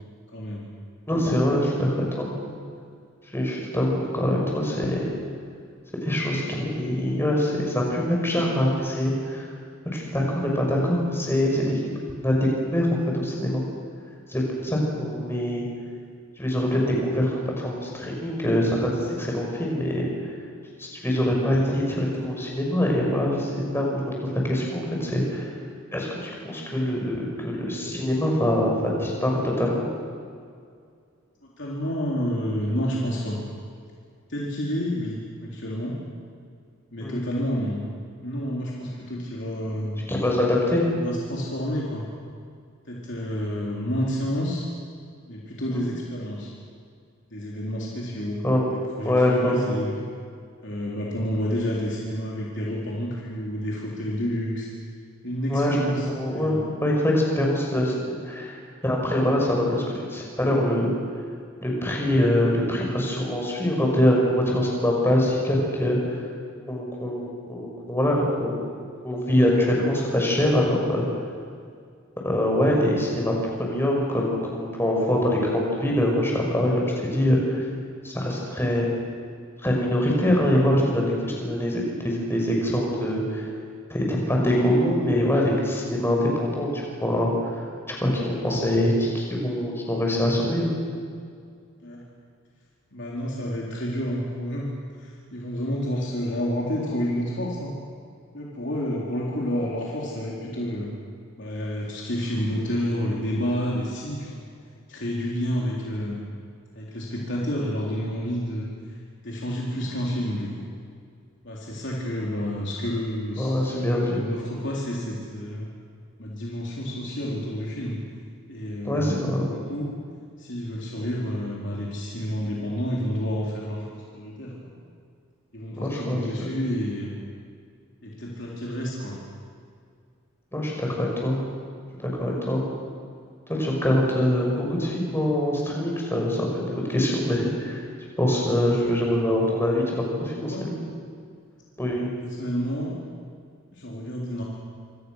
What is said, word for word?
Non, c'est vrai, je suis d'accord avec toi. Je suis, je suis totalement d'accord avec toi. C'est, c'est des choses qui, ouais, c'est, ça pue même cher. Après, c'est, tu es d'accord et pas d'accord, mais c'est, c'est des films qu'on a découverts, en fait, au cinéma. C'est pour ça qu'on est, tu les aurais peut-être découverts sur plateforme de streaming, euh, ça reste des excellents films, mais si tu les aurais pas été directement au cinéma, et voilà, c'est là où je me pose la question, en fait, c'est, est-ce que tu penses que le, que le cinéma va, va disparaître totalement? Totalement, euh, non, je pense pas. Tel qu'il est, oui, actuellement. Mais Hmm. totalement, non. Non, moi je pense plutôt qu'il va, Qui va s'adapter? il va se transformer, quoi. Peut-être euh, moins de séances, mais plutôt des Hmm. expériences, des événements spéciaux, Ah, des projets ouais, je vois. choisis. Euh, bah, comme on voit déjà des cinémas avec des repas inclus ou des fauteuils de luxe. Une Ouais, je expérience comprends. Ouais, réelle. ouais, une vraie expérience. euh, c'est- Et après, voilà, ça revient à ce que je disais tout à l'heure. Le, le prix, euh, le prix va souvent suivre. Hein. Déjà, nous, on va dire un cinéma basique avec, euh, qu'on, qu'on, qu'on- qu'on- voilà, qu'on, qu'on- qu'on vit actuellement, ça reste cher. Alors, euh, euh, ouais, des cinémas premium, comme, comme on peut en voir dans les grandes villes. Euh, Moi, je suis à Paris, comme je t'ai dit, euh, ça reste très, très minoritaire. Hein. Et voilà, je te donne, je te donne des, des, des exemples de, des, des- pas des gros noms, mais ouais, des petits cinémas indépendants, tu vois, tu vois, qui vont penser, qui, qui vont, qui vont réussir à survivre. Ouais. Bah non, ça va être très dur hein, pour eux. Ils vont vraiment devoir se réinventer, trouver une autre force. Hein. Eux, pour eux, pour le coup, leur, leur force, ça va être plutôt euh, bah, tout ce qui est film d'auteur, le débat, les cycles, créer du lien avec, euh, avec le spectateur et leur donner envie de, d'échanger plus qu'un film, du coup. Bah, c'est ça que bah, ce que le, le Ouais, c'est bien cinéma dit. n'offre pas, c'est cette euh, bah, dimension sociale autour du film. Et Ouais, c'est euh, vrai. du coup, s'ils veulent survivre, euh, bah, les petits cinémas indépendants, ils vont devoir en faire leur force prioritaire, quoi. Ils vont Ouais, devoir je prendre vois, le je, dessus et, et peut-être plaquer le reste, quoi. ouais, je suis d'accord avec toi. Je suis d'accord avec toi. Toi, tu regardes euh, beaucoup de films en streaming? C'est un, c'est un peu une fausse question, mais tu penses, euh, je veux, j'aimerais avoir ton avis. Tu regardes beaucoup de films en Moi, streaming? Oui, oui. personnellement, je regarde... Non.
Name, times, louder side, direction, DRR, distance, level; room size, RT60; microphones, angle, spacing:
voice 1, 0.3-0.7 31.4-33.4 34.3-36.0 36.9-37.9 38.2-40.0 41.0-42.1 42.9-44.7 45.3-46.5 47.3-48.4 48.7-50.0 50.6-54.7 55.2-56.6 91.8-92.0 92.9-94.7 95.0-97.7 98.3-100.9 101.4-104.5 104.9-106.2 106.8-109.0 109.2-110.7 111.4-115.7 116.2-118.0 118.5-119.9 120.4-123.9 124.1-124.7 125.5-127.1 128.0-129.2 140.3-140.7 142.2-143.0 143.7-144.4, equal, 55° left, -4 dB, 3.8 m, -29 dB
voice 2, 1.1-2.3 3.3-5.1 6.0-9.5 9.9-12.0 12.2-12.9 13.1-13.6 14.3-15.6 16.4-20.1 20.8-25.5 25.9-29.9 37.0-37.2 40.1-40.9 45.7-45.9 48.4-48.7 49.0-49.6 55.5-55.8 56.1-57.9 58.2-60.9 61.6-66.2 66.7-68.6 69.0-71.0 72.2-73.3 73.6-77.6 78.0-78.9 79.6-83.4 83.9-87.3 87.9-90.7 113.4-114.2 118.8-119.5 125.8-126.2 130.5-131.5 132.0-132.6 133.5-137.8 138.2-140.8 141.8-142.1, left 1 dB, 10° left, -2 dB, 5.9 m, -24 dB
27.0 x 26.0 x 6.5 m, 2.2 s
head